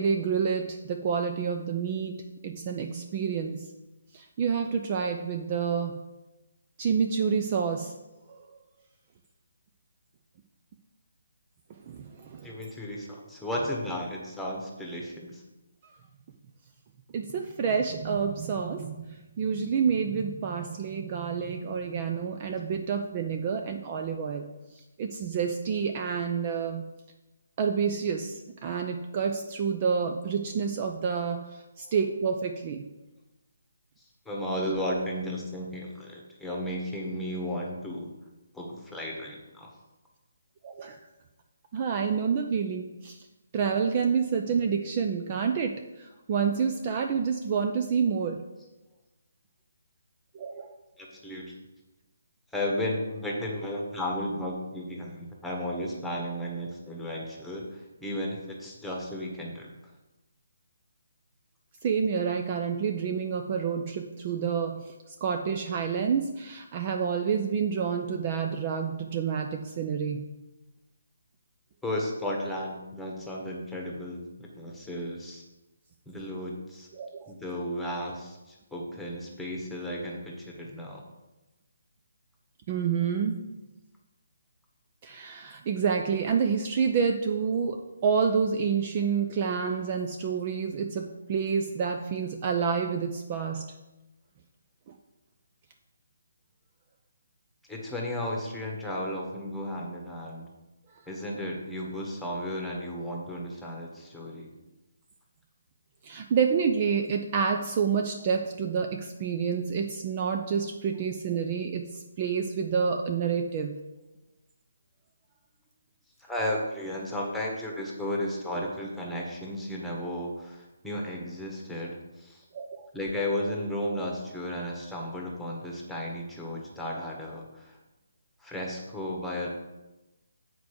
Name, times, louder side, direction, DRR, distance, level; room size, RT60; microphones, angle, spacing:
voice 1, 0.0-3.6 4.1-6.0 6.8-7.9 8.3-8.4 11.9-12.5 17.1-24.5 25.0-26.9 27.6-32.8 40.6-41.0 41.7-43.2 43.5-48.4 50.3-50.7 61.8-64.9 65.2-70.2 76.9-77.3 82.7-83.5 85.0-93.7 106.0-113.7 122.5-122.9, right 6 dB, 30° right, 4 dB, 0.6 m, -28 dB
voice 2, 12.4-15.4 34.2-38.1 38.5-39.7 51.0-51.4 52.5-59.7 71.8-75.4 76.1-76.9 77.3-81.0 97.7-100.5 101.1-104.5 116.2-122.4 122.9-127.7 128.4-129.5, left 1 dB, ahead, -2 dB, 1.5 m, -34 dB
8.2 x 4.7 x 6.5 m, 1.0 s
figure-of-eight pair, 145°, 0 cm